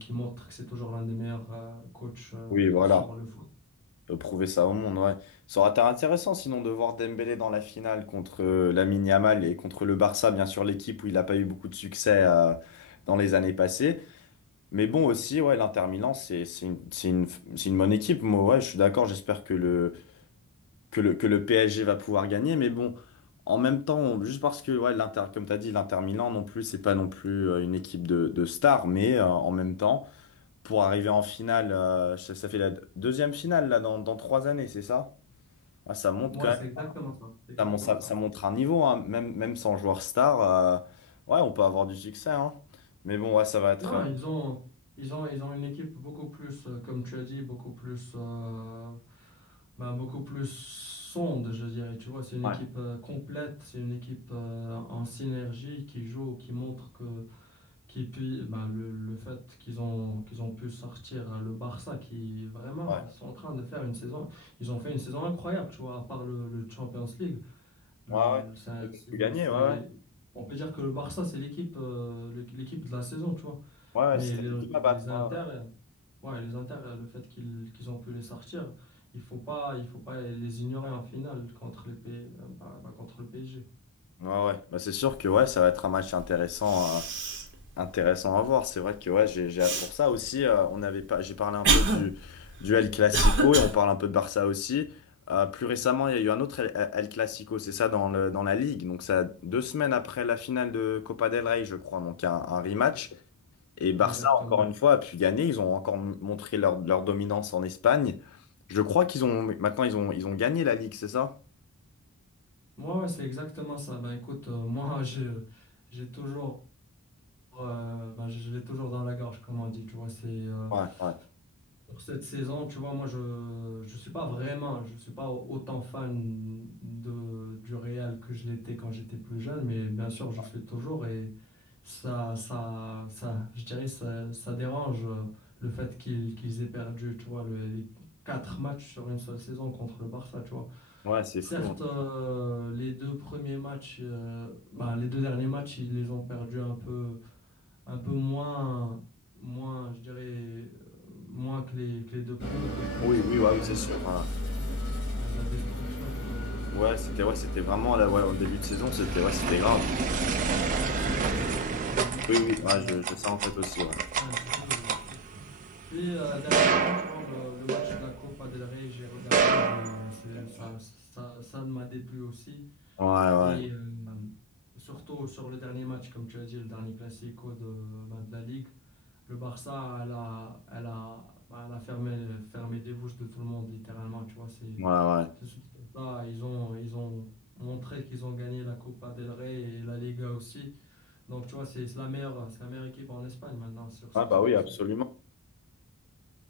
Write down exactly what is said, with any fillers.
qui montre que c'est toujours l'un des meilleurs euh, coachs euh, Oui, sur voilà. le foot. De prouver ça au monde, ouais. Ça aurait été intéressant sinon de voir Dembélé dans la finale contre euh, Lamine Yamal et contre le Barça, bien sûr, l'équipe où il n'a pas eu beaucoup de succès euh, dans les années passées. Mais bon, aussi, ouais, l'Inter Milan, c'est c'est une, c'est une, c'est une bonne équipe. Moi, ouais, je suis d'accord. J'espère que le, que le, que le P S G va pouvoir gagner. Mais bon, en même temps, juste parce que, ouais, l'Inter, comme tu as dit, l'Inter Milan non plus, c'est pas non plus euh, une équipe de, de stars. Mais euh, en même temps, pour arriver en finale, euh, ça, ça fait la deuxième finale là, dans, dans trois années, c'est ça? Ah, ça montre quand Ouais, c'est même. exactement ça. C'est Ça, mon- exactement ça, ça ça. montre un niveau, hein. Même, même sans joueur star, euh, ouais, on peut avoir du succès, hein. Mais bon, ouais, ça va être. euh, Non, ils ont, ils ont, ils ont une équipe beaucoup plus, euh, comme tu as dit, beaucoup plus, euh, ben, beaucoup plus sonde, je dirais. Tu vois, c'est une Ouais. équipe euh, complète, c'est une équipe euh, en synergie qui joue, qui montre que, qui puis, ben, le, le fait qu'ils ont, qu'ils ont pu sortir euh, le Barça, qui vraiment, Ouais. ils sont en train de faire une saison, ils ont fait une saison incroyable, tu vois, à part le, le Champions League. Ouais, ouais. Le- ça- Tu peux c'est- gagner, ouais, ouais. c'est- on peut dire que le Barça, c'est l'équipe euh, l'équipe de la saison, tu vois. Ouais, ouais, Mais c'est les, l'équipe à battre. les Ouais, Inter, euh, ouais, les Inter, euh, le fait qu'ils qu'ils ont pu les sortir, il faut pas, il faut pas les ignorer en finale contre les P, euh, bah, bah, contre le P S G. ouais. Ouais, ouais. Bah, c'est sûr que ouais, ça va être un match intéressant, euh, intéressant à voir. C'est vrai que ouais, j'ai j'ai hâte pour ça aussi. Euh, on avait pas, j'ai parlé un peu du, du El Clasico et on parle un peu de Barça aussi. Euh, plus récemment, il y a eu un autre El, El Clasico, c'est ça, dans le, dans la Ligue. Donc, ça, deux semaines après la finale de Copa del Rey, je crois. Donc, un, un rematch. Et Barça, encore une Exactement. fois, a pu gagner. Ils ont encore montré leur, leur dominance en Espagne. Je crois qu'ils ont maintenant ils ont ils ont gagné la Ligue, c'est ça? Moi, ouais, c'est exactement ça. Ben écoute, euh, moi, j'ai j'ai toujours, euh, ben, je l'ai toujours dans la gorge, comme on dit, tu vois. C'est euh, Ouais, ouais, Pour cette saison, tu vois, moi, je je suis pas vraiment, je suis pas autant fan de, du Real que je l'étais quand j'étais plus jeune, mais bien sûr, je suis toujours et ça, ça, ça, je dirais, ça, ça dérange euh, le fait qu'ils qu'ils aient perdu, tu vois, le- les quatre matchs sur une seule saison contre le Barça, tu vois. ouais, c'est fou, Certes, hein. euh, les deux premiers matchs, euh, bah, les deux derniers matchs, ils les ont perdus un peu, un peu moins, moins, je dirais, euh, moins que les, que les deux premiers. Les deux premiers, Oui, oui, c'était ouais, oui, c'est vraiment sûr. Voilà. la, la destruction, tu vois. Ouais, c'était ouais, c'était vraiment là, ouais, au début de saison, c'était ouais, c'était grave. Oui, oui, ouais, je, je sais en fait aussi, ouais. Ouais, c'était ridicule. Puis euh, dernièrement, tu vois, le, le match de la Copa del Rey, j'ai regardé, et c'est- ça, ça, ça m'a déplu aussi. Ouais, ouais. Et euh, surtout sur le dernier match, comme tu as dit, le dernier Classico de, ben, de la Ligue, le Barça, elle a, elle a, ben, elle a fermé, fermé les bouches de tout le monde, littéralement. Tu vois, c'est, Ouais, ouais. c'est surtout ça. Ils ont, ils ont montré qu'ils ont gagné la Copa del Rey et la Liga aussi. Donc, tu vois, c'est c'est la meilleure, c'est la meilleure équipe en Espagne maintenant sur Ah cette bah oui, finale. absolument.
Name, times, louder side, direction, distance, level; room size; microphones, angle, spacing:
voice 1, 0.0-2.6 2.9-3.3 36.3-38.0 43.8-44.6 45.0-67.6 68.1-69.8 70.3-75.7 76.2-77.1 77.4-83.6 104.0-104.6 112.8-116.6 117.5-121.1 121.9-131.3 131.8-141.1 141.4-147.3 147.9-149.0 149.3-150.7 151.1-153.8 155.2-157.3 160.8-163.4 164.2-165.2 165.9-172.6 173.4-174.3 174.7-178.7 179.3-181.2 181.5-184.8 185.4-187.3 187.5-190.7 191.0-194.2 194.4-194.8, left 1 dB, 10° left, 1.8 m, -37 dB
voice 2, 2.5-3.0 4.1-5.2 5.5-14.0 14.7-19.9 20.9-22.9 23.5-30.1 30.6-35.1 35.9-36.6 37.6-40.8 41.3-42.6 43.0-44.1 52.4-52.6 62.9-63.0 68.1-68.4 69.1-69.8 73.9-74.2 74.7-75.4 84.2-87.1 87.8-94.9 95.3-103.1 103.8-108.2 108.7-111.3 120.7-121.2 141.0-141.7 153.0-154.2 156.7-159.9 162.3-164.0 173.0-173.6 184.8-185.3 194.1-195.0, left 8 dB, 85° left, 0.3 m, -26 dB
Cough, 86.2-86.3 86.6-87.5 88.0-88.1 89.6-89.9 90.7-93.7, right 2 dB, 55° right, 0.7 m, -26 dB
sound 1, 152.4-161.6, equal, 55° left, 1.1 m, -34 dB
sound 2, 158.2-168.6 169.2-170.7, right 5 dB, 35° right, 0.4 m, -29 dB
5.0 x 2.0 x 3.2 m
head